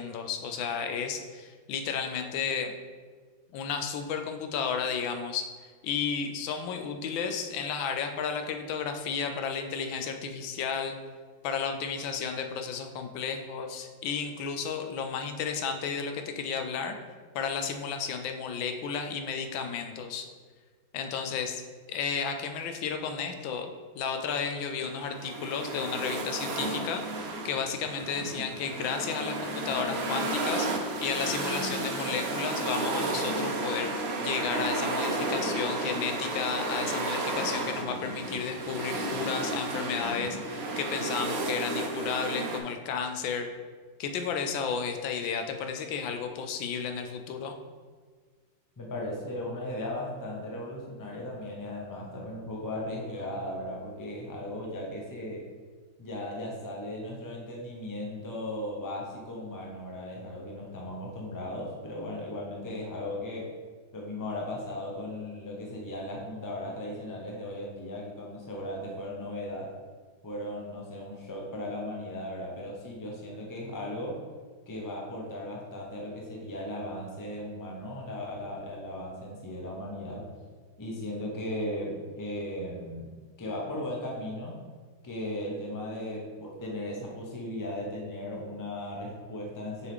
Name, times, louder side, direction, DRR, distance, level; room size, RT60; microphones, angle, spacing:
voice 1, 0.0-2.7 3.5-5.5 5.8-10.9 11.4-17.0 17.3-20.3 20.9-21.6 21.9-23.7 23.9-33.9 34.2-43.5 44.0-47.6, left 6 dB, 80° left, 6 dB, 1.4 m, -33 dB
sound 1, 24.6-42.6, right 2 dB, 75° right, 0.6 m, -32 dB
voice 2, 48.8-55.5 56.0-63.5 63.9-69.7 70.2-74.2 74.7-80.3 80.8-83.1 83.4-84.6 85.0-89.9, left 1 dB, 20° left, -2 dB, 0.5 m, -37 dB
6.6 x 4.8 x 3.6 m, 1.5 s
omnidirectional pair, 2.1 m